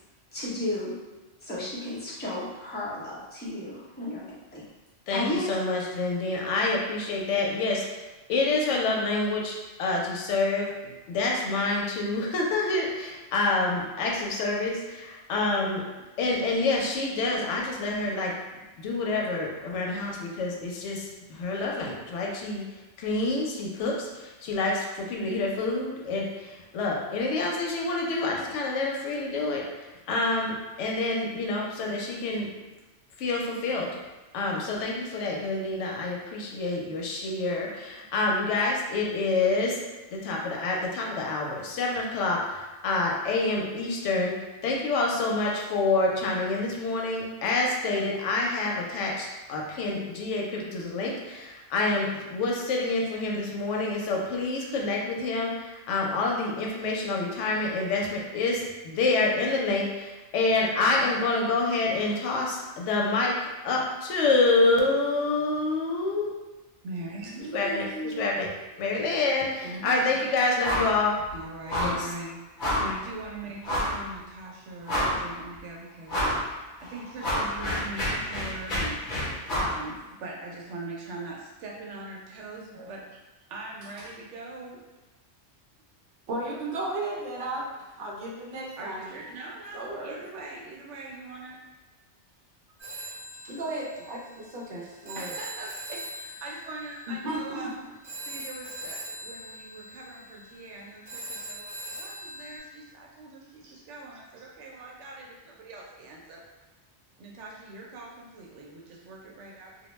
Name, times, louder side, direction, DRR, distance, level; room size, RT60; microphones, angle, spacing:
voice 1, 0.3-1.0 1.4-4.2 4.5-4.6 5.1-5.5, left 1 dB, 15° left, -8 dB, 0.5 m, -33 dB
voice 2, 5.1-8.0 8.3-15.8 16.2-18.4 18.8-22.6 23.0-29.7 30.1-32.5 33.2-33.9 34.3-39.8 40.1-44.3 44.6-66.3 67.5-67.9 68.2-68.5 68.8-71.1 71.7-72.1, left 3 dB, 85° left, -1 dB, 0.9 m, -27 dB
voice 3, 66.8-68.3 69.6-70.2 71.3-72.4 72.8-76.2 76.8-79.0 79.6-83.2 83.5-84.8 88.8-91.6 95.2-97.7 98.2-106.4 107.2-109.9, right 2 dB, 80° right, -2 dB, 0.9 m, -41 dB
sound 1, 70.6-71.0 71.2-71.4 71.7-72.0 72.6-73.0 73.6-74.0 74.5-74.6 74.8-75.4 76.1-76.4 76.8-79.8, equal, 50° left, 0.8 m, -28 dB
voice 4, 86.3-87.7 87.9-89.1 89.7-90.2 93.4-95.3 97.1-97.9 103.6-103.8, right 2 dB, 55° right, -3 dB, 0.8 m, -35 dB
Telephone, 92.8-102.6, right 1 dB, 25° right, 0.9 m, -41 dB
2.3 x 2.1 x 3.0 m, 1.1 s
omnidirectional pair, 1.2 m